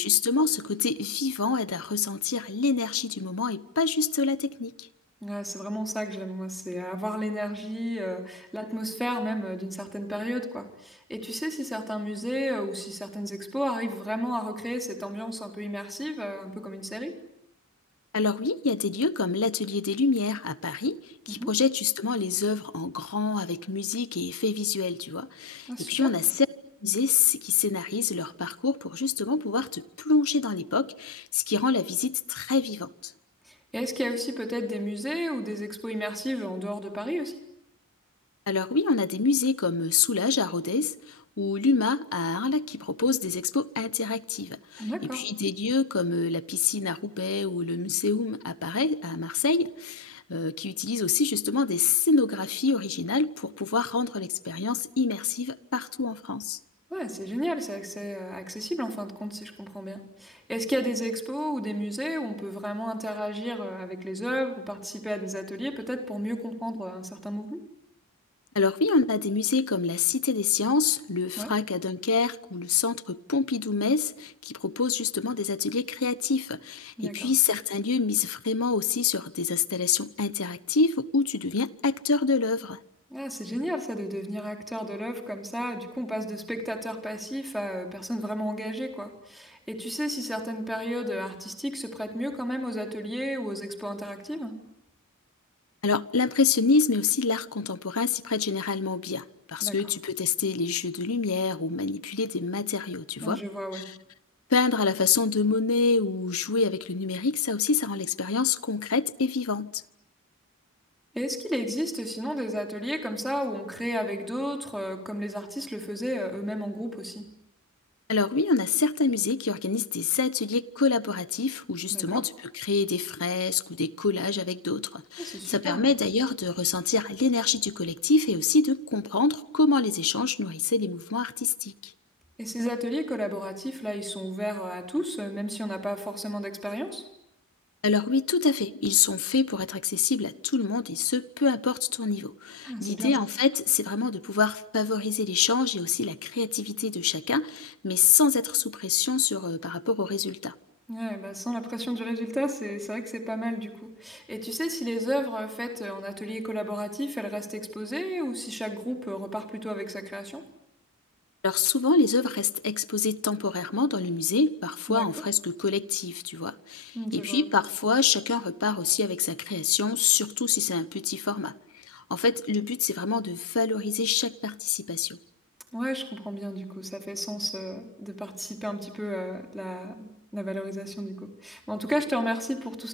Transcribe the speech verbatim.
Justement, ce côté vivant aide à ressentir l'énergie du moment et pas juste la technique. Ouais, c'est vraiment ça que j'aime moi, c'est avoir l'énergie, heu, l'atmosphère même, heu, d'une certaine période, quoi. Et tu sais si certains musées, heu, ou si certaines expos arrivent vraiment à recréer cette ambiance un peu immersive, heu, un peu comme une série? Alors oui, il y a des lieux comme l'Atelier des Lumières à Paris qui Mmh. projettent justement les œuvres en grand avec musique et effets visuels, tu vois. Ah Et puis on super. a certains musées s- qui scénarisent leur parcours pour justement pouvoir te plonger dans l'époque, ce qui rend la visite très vivante. Et est-ce qu'il y a aussi peut-être des musées ou des expos immersives en dehors de Paris aussi? Alors oui, on a des musées comme Soulage à Rodez ou l'U M A à Arles qui proposent des expos interactives. Et D'accord. puis des lieux comme euh, la piscine à Roubaix ou le Muséum à, Paris- à Marseille euh, qui utilisent aussi justement des scénographies originales pour pouvoir rendre l'expérience immersive partout en France. Ouais, c'est génial, c'est accès, heu, accessible en fin de compte si je comprends bien. Est-ce qu'il y a des expos ou des musées où on peut vraiment interagir, heu, avec les œuvres ou participer à des ateliers peut-être pour mieux comprendre, heu, un certain mouvement? Alors oui, on a des musées comme la Cité des Sciences, le Ouais. FRAC à Dunkerque ou le Centre Pompidou-Metz qui proposent justement des ateliers créatifs. Et puis D'accord. certains lieux misent vraiment aussi sur des installations interactives où tu deviens acteur de l'œuvre. Ah, c'est génial ça de devenir acteur de l'œuvre comme ça. Du coup, on passe de spectateur passif à, heu, personne vraiment engagée, quoi. Et tu sais si certaines périodes, heu, artistiques se prêtent mieux quand même aux ateliers ou aux expos interactives? Alors l'impressionnisme et aussi l'art contemporain s'y prêtent généralement bien parce que tu D'accord. peux tester les jeux de lumière ou manipuler des matériaux, tu Ouais, je vois. vois, ouais. Peindre à la façon de Monet ou jouer avec le numérique, ça aussi, ça rend l'expérience concrète et vivante. Et est-ce qu'il existe sinon des ateliers comme ça où on crée avec d'autres, heu, comme les artistes le faisaient, heu, eux-mêmes en groupe aussi? Alors oui, on a certains musées qui organisent des ateliers collaboratifs où justement tu D'accord. peux créer des fresques ou des collages avec d'autres. Ah, c'est Ça super. permet d'ailleurs de ressentir l'énergie du collectif et aussi de comprendre comment les échanges nourrissaient les mouvements artistiques. Et ces ateliers collaboratifs là, ils sont ouverts, heu, à tous, heu, même si on n'a pas forcément d'expérience? Alors oui, tout à fait, ils sont faits pour être accessibles à tout le monde et ce, peu importe ton niveau. Ah, c'est bien L'idée, en ça. fait, c'est vraiment de pouvoir favoriser l'échange et aussi la créativité de chacun, mais sans être sous pression sur, euh, par rapport aux résultats. Ouais, bah, sans la pression du résultat, c'est c'est vrai que c'est pas mal du coup. Et tu sais si les œuvres, heu, faites, heu, en atelier collaboratif, elles restent exposées ou si chaque groupe, heu, repart plutôt avec sa création? Alors souvent, les œuvres restent exposées temporairement dans le musée, parfois en D'accord. fresque collective, tu vois. Mmh, Et je puis vois. parfois, chacun repart aussi avec sa création, surtout si c'est un petit format. En fait, le but, c'est vraiment de valoriser chaque participation. Ouais, je comprends bien du coup, ça fait sens, heu, de participer un petit peu, heu, de la la valorisation du coup. En tout cas, je te remercie pour tout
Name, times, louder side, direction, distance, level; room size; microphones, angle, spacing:
voice 1, 0.0-4.9 18.1-26.5 26.8-33.1 38.5-56.6 68.5-82.8 95.8-103.4 103.7-104.0 104.5-109.8 118.1-131.9 137.8-150.5 161.4-171.6 171.8-175.2, left 5 dB, 85° left, 1.1 m, -26 dB
voice 2, 5.2-17.1 21.3-21.5 25.7-26.1 33.5-37.3 44.8-45.3 56.9-67.6 71.4-71.5 77.0-77.3 83.1-94.5 99.6-99.8 103.2-103.8 111.1-117.2 121.9-122.2 125.2-125.9 132.4-137.0 142.6-143.1 150.9-160.4 164.9-165.1 166.9-167.5 175.7-182.9, equal, ahead, 4.3 m, -32 dB
26.5 x 26.5 x 8.3 m
head